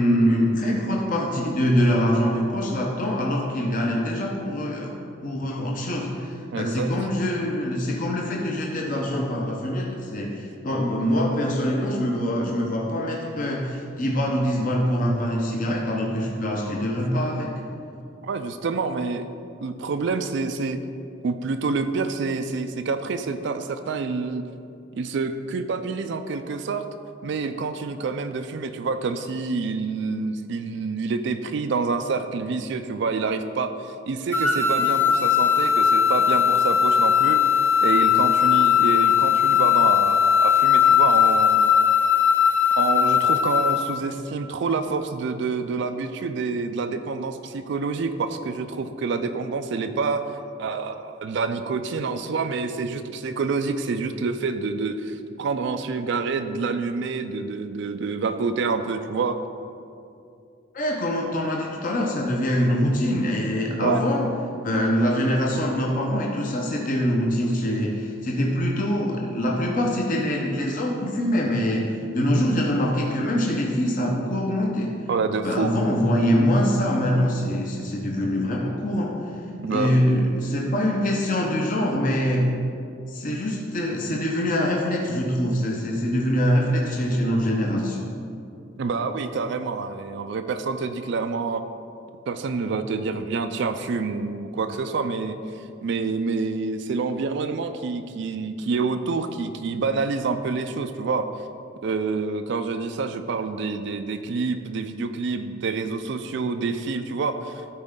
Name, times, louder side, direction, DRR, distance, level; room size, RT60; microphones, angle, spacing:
voice 1, 0.0-4.9 5.2-17.5 60.7-64.2 64.6-74.9 75.4-79.1 79.7-82.4 83.1-88.1, equal, 40° left, -2 dB, 0.8 m, -24 dB
voice 2, 6.5-6.9 18.2-19.3 19.6-20.8 21.2-24.4 25.0-26.9 27.2-37.4 37.8-41.6 42.8-50.3 50.6-59.4 63.8-64.0 75.1-75.7 79.6-80.0 88.8-91.6 92.3-101.3 101.8-107.6, right 4 dB, 60° right, 8 dB, 0.4 m, -27 dB
sound 1, 34.3-43.9, left 8 dB, 10° left, 0.9 m, -19 dB
13.0 x 4.4 x 3.7 m, 2.5 s
head